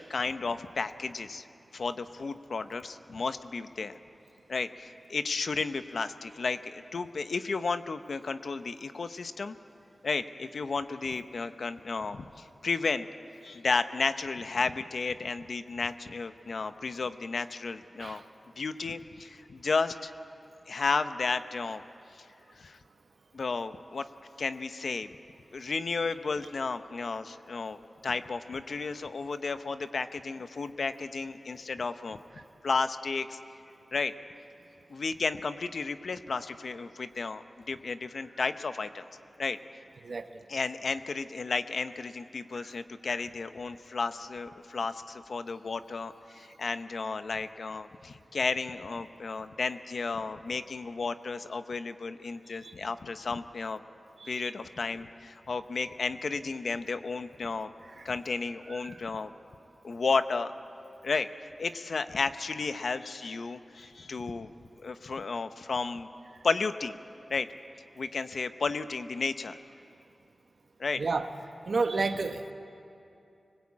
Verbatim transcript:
kind of packages for the food products must be there, right? It shouldn't be plastic. Like to if you want to uh, control the ecosystem, right? If you want to the uh, con- uh, prevent that natural habitat and the nat- uh, uh, preserve the natural uh, beauty, just have that uh, uh, what can we say, renewable uh, uh, s- uh, type of materials over there for the packaging, uh, food packaging, instead of uh, plastics, right? We can completely replace plastic wi- with uh, di- uh, different types of items, right? Exactly. And encourage uh, like encouraging people uh, to carry their own flasks uh, flasks for the water, and uh, like uh, carrying uh, uh, then uh, making waters available in just after some uh, period of time, or make encouraging them their own uh, containing own uh, water, right? It's uh, actually helps you to uh, fr- uh, from polluting, right? We can say polluting the nature, right? Yeah, you know, like uh,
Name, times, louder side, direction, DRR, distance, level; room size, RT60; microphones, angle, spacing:
voice 1, 0.1-1.5 1.7-4.0 4.5-9.5 10.0-13.1 13.4-18.2 18.6-20.1 20.7-21.8 22.2-22.3 22.6-22.8 23.3-24.1 24.4-25.1 25.5-32.2 32.6-33.4 33.9-34.1 34.9-39.0 39.4-39.6 40.5-53.8 54.3-57.7 58.0-59.3 59.8-60.5 61.0-64.5 64.8-66.1 66.4-67.0 67.3-67.5 68.0-69.6 70.8-71.0, left 4 dB, 70° left, 10 dB, 0.8 m, -33 dB
voice 2, 71.0-71.3 71.7-72.5, right 4 dB, 65° right, 8 dB, 1.2 m, -31 dB
25.5 x 20.5 x 8.6 m, 2.7 s
wide cardioid pair, 110°, 0 cm